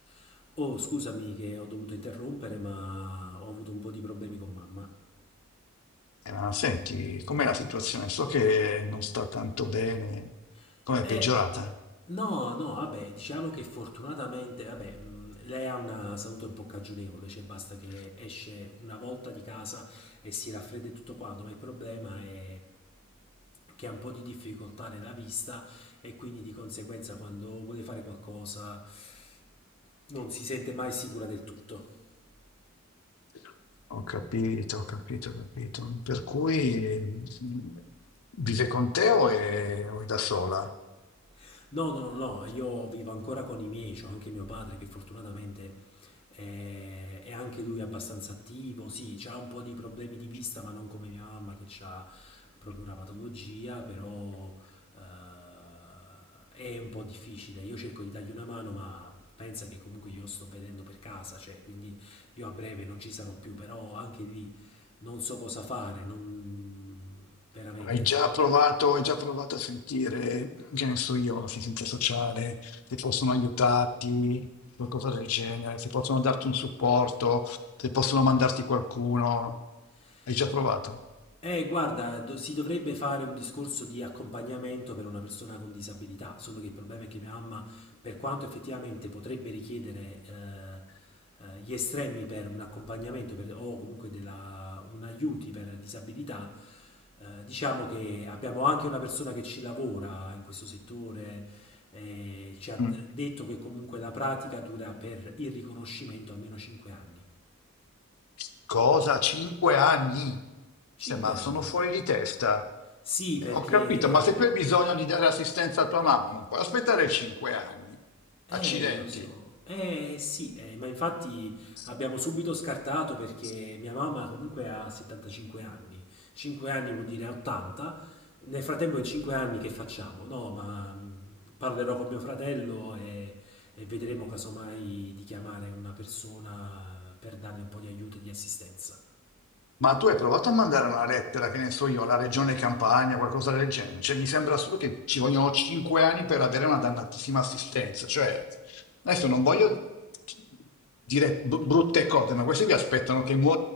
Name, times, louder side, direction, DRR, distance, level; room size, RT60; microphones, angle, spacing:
voice 1, 0.1-4.9 10.5-10.8 11.0-11.3 12.1-22.6 23.8-29.4 30.1-31.9 41.4-68.1 80.0-80.3 81.4-107.2 111.0-111.7 113.1-114.3 118.5-139.0, left 2 dB, 25° left, 1 dB, 1.0 m, -38 dB
voice 2, 6.3-10.3 10.9-11.6 33.9-37.7 38.4-40.7 67.8-74.5 74.8-79.6 80.3-81.0 102.8-102.9 108.4-110.4 111.1-112.6 113.5-118.0 118.5-119.2 121.8-121.9 139.8-149.8 151.1-153.6, left 5 dB, 85° left, 8 dB, 0.5 m, -26 dB
10.5 x 8.6 x 3.8 m, 1.1 s
head